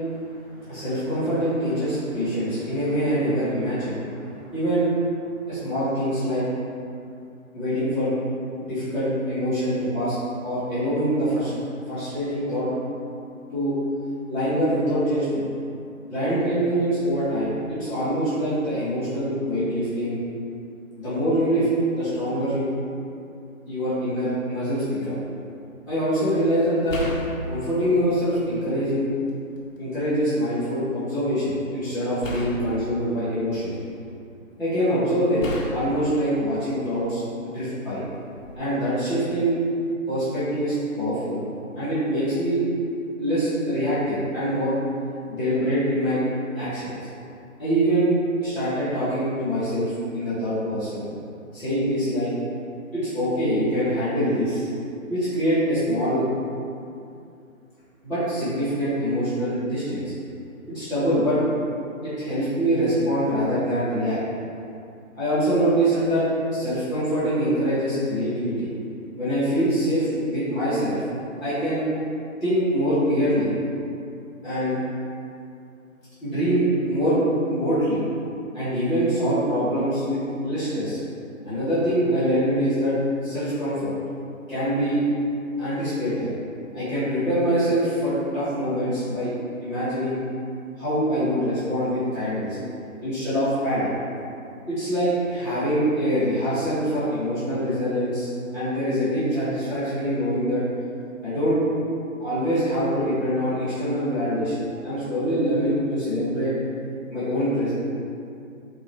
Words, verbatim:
Self-comforting teaches patience in a way I never imagined. Even small things like waiting for difficult emotion to pass or allowing the frust- frustrating thought to linger without judgment brand endurance over time. It's almost like the emotional weightlifting. The more you lift, the stronger you, your inner muscles become. I also realized that comforting yourself encouraging encourages mindful observation instead of being consumed by emotion. I can observe them almost like watching thoughts drift by, and that shift in perspective is powerful, and it makes me less reactive and more deliberate in my actions. I even started talking to myself in the third person, saying this like, "It's okay, you can handle this," which create a small but significant emotional distance. It's stubble, but it helps me respond rather than react. I also noticed that self comforting encourages creativity. When I feel safe with myself, I can think more clearly and dream more boldly and even solve problems with less stress. Another thing I learned is that self comfort can be anticipated. I can prepare myself for tough moments by imagining how I would respond with kindness instead of panic. It's like having a rehearsal for emotional resilience, and there is a deep satisfaction in knowing that I don't always have to depend on external validation. I'm slowly learning to celebrate my own presence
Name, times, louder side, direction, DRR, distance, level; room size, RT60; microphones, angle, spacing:
voice 1, 0.7-4.9 5.5-6.4 7.5-8.1 8.6-10.1 10.4-11.5 11.9-12.7 13.5-13.7 14.3-15.4 16.1-20.2 21.0-22.6 23.7-25.1 25.9-27.0 27.5-29.1 29.8-33.7 34.6-35.4 35.7-38.0 38.5-39.6 40.1-41.4 41.7-42.6 43.2-44.7 45.3-46.2 46.5-46.9 47.6-48.1 48.4-51.1 51.5-52.3 52.9-54.7 55.1-56.2 58.0-60.1 60.7-61.4 62.0-64.2 65.2-68.7 69.2-71.0 71.4-71.9 72.4-73.5 74.4-74.8 76.2-77.2 77.5-78.0 78.5-81.0 81.4-82.9 83.2-83.9 84.5-85.0 85.6-86.4 86.7-89.3 89.6-90.2 90.8-92.6 93.0-93.9 94.7-100.6 101.2-101.6 102.2-106.5 107.1-107.7, equal, ahead, -26 dB, 1.6 m, -24 dB
sound 1, 25.3-25.4 26.9-28.7 29.2-30.1 32.2-34.2 35.4-37.3 38.3-38.6, left 1 dB, 70° left, 1.3 m, -35 dB
9.0 x 4.5 x 3.4 m, 2.5 s
figure-of-eight pair, 165°, 41 cm